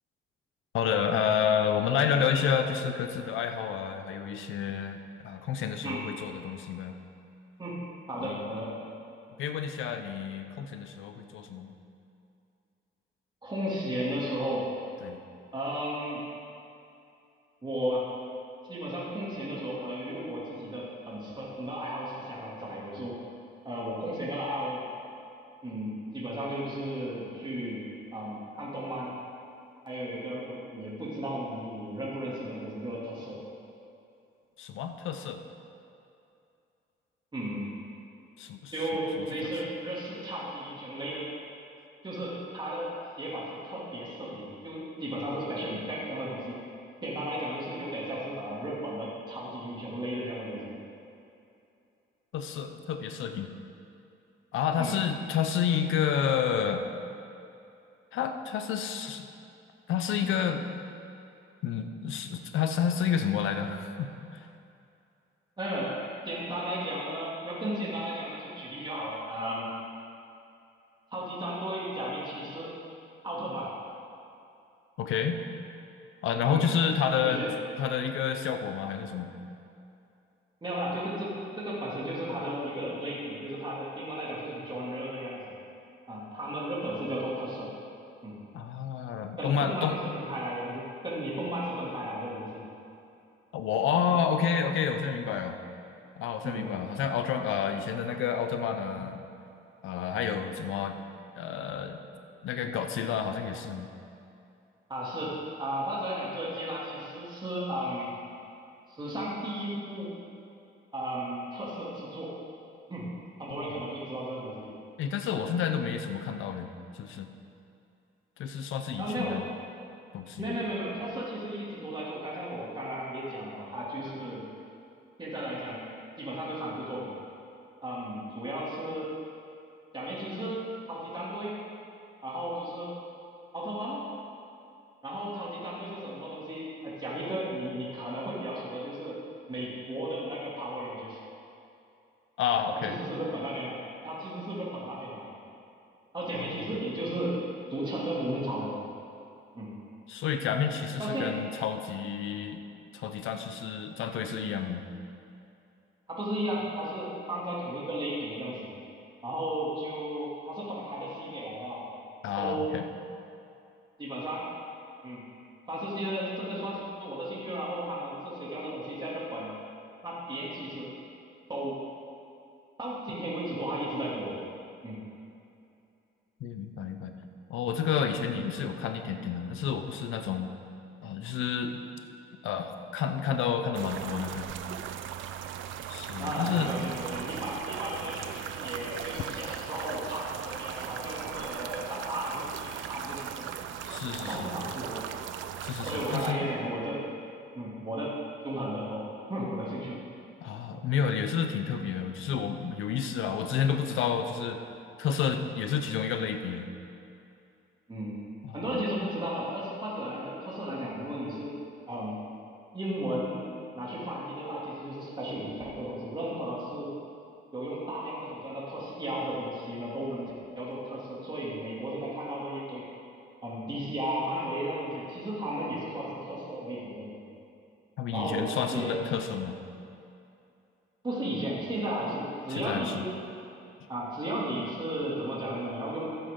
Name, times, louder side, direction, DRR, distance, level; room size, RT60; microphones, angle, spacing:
voice 1, 0.7-6.9 8.2-8.5 9.4-11.7 15.0-15.2 34.6-35.4 38.4-38.7 39.2-39.5 52.3-53.5 54.5-56.8 58.1-59.3 59.9-60.6 61.6-64.5 75.0-75.4 76.2-77.4 77.8-79.3 88.5-89.9 93.5-95.6 96.1-99.2 99.8-100.9 101.4-102.0 102.4-103.9 113.5-113.8 115.0-116.7 116.9-117.3 118.4-119.5 120.1-120.6 142.4-143.0 146.3-146.7 150.1-152.6 152.9-154.8 162.2-162.9 176.4-177.1 177.5-180.6 181.0-181.8 182.4-184.5 185.9-186.7 193.9-194.5 195.6-196.5 200.4-204.6 205.0-206.7 208.4-208.9 228.0-229.6 232.5-233.1, left 8 dB, 85° left, 7 dB, 0.7 m, -30 dB
voice 2, 8.1-8.7 13.4-14.7 15.5-16.2 17.6-18.1 18.7-23.2 23.6-24.9 25.6-27.8 28.1-29.2 29.8-33.4 37.3-37.7 38.7-41.3 42.0-42.9 43.2-46.6 47.0-50.7 54.8-54.9 65.6-66.0 66.2-69.7 71.1-72.7 73.2-73.7 76.5-76.6 77.1-77.5 80.6-85.4 86.1-87.7 88.2-88.4 89.4-92.6 96.4-96.7 104.9-108.1 108.9-110.1 110.9-112.3 112.9-113.1 113.4-114.7 119.0-119.4 120.4-124.5 125.2-125.8 126.2-127.1 127.8-129.1 129.9-130.6 130.9-131.6 132.2-133.0 133.5-134.1 135.0-139.2 139.5-141.2 142.8-143.8 144.0-145.3 146.1-147.4 147.7-148.8 149.5-149.7 151.0-151.3 156.1-158.7 159.2-161.8 162.4-162.7 164.0-164.5 165.0-165.2 165.7-169.5 170.0-170.9 171.5-171.8 172.8-174.4 174.8-175.0 186.2-193.5 194.3-195.1 195.8-197.0 197.5-198.1 198.4-199.0 199.3-200.0 207.9-208.2 208.5-211.6 211.9-212.2 212.7-213.5 213.7-216.9 217.5-220.3 220.6-222.8 223.4-227.2 228.1-228.4 228.7-229.0 231.0-233.1 233.9-236.2, right 1 dB, 20° right, -7 dB, 2.7 m, -34 dB
sound 1, 183.7-196.3, right 10 dB, 75° right, 0.5 m, -38 dB
14.0 x 8.0 x 3.8 m, 2.6 s
cardioid pair, 90°, 20 cm